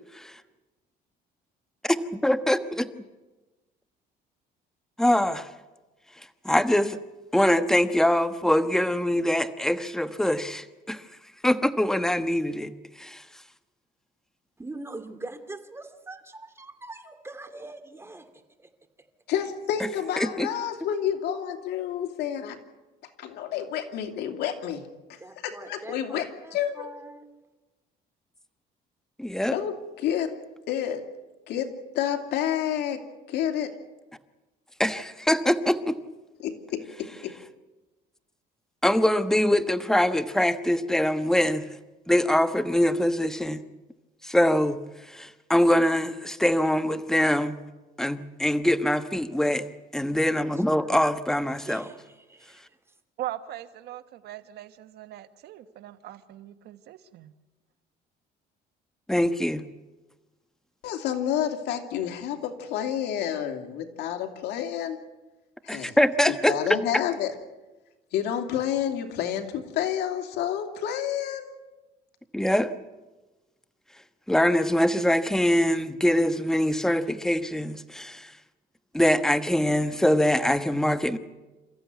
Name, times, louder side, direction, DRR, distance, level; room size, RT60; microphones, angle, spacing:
voice 1, 2.2-2.6 5.0-5.5 6.4-7.0 7.3-11.0 11.4-12.7 13.0-13.2 20.2-20.5 29.2-29.5 34.8-36.0 38.8-41.7 42.1-43.6 44.2-44.8 45.1-47.5 48.0-49.7 49.9-51.8 59.1-59.6 65.7-66.5 66.9-67.0 72.3-72.7 74.3-78.3 78.9-81.2, left 1 dB, 5° left, 10 dB, 1.2 m, -23 dB
voice 2, 14.6-18.3 18.6-18.7 25.2-27.3 50.2-50.9 51.6-52.8, right 2 dB, 15° right, 8 dB, 2.4 m, -43 dB
voice 3, 19.3-22.6 23.2-24.8 25.1-26.9 29.5-30.3 30.7-31.1 31.5-33.0 33.3-33.7 36.4-37.4 60.8-65.0 65.6-66.0 66.3-67.3 68.1-71.5, left 9 dB, 80° left, 5 dB, 2.7 m, -29 dB
voice 4, 53.2-57.3, right 13 dB, 75° right, 11 dB, 1.3 m, -40 dB
28.5 x 14.5 x 9.5 m, 1.2 s
cardioid pair, 110°, 17 cm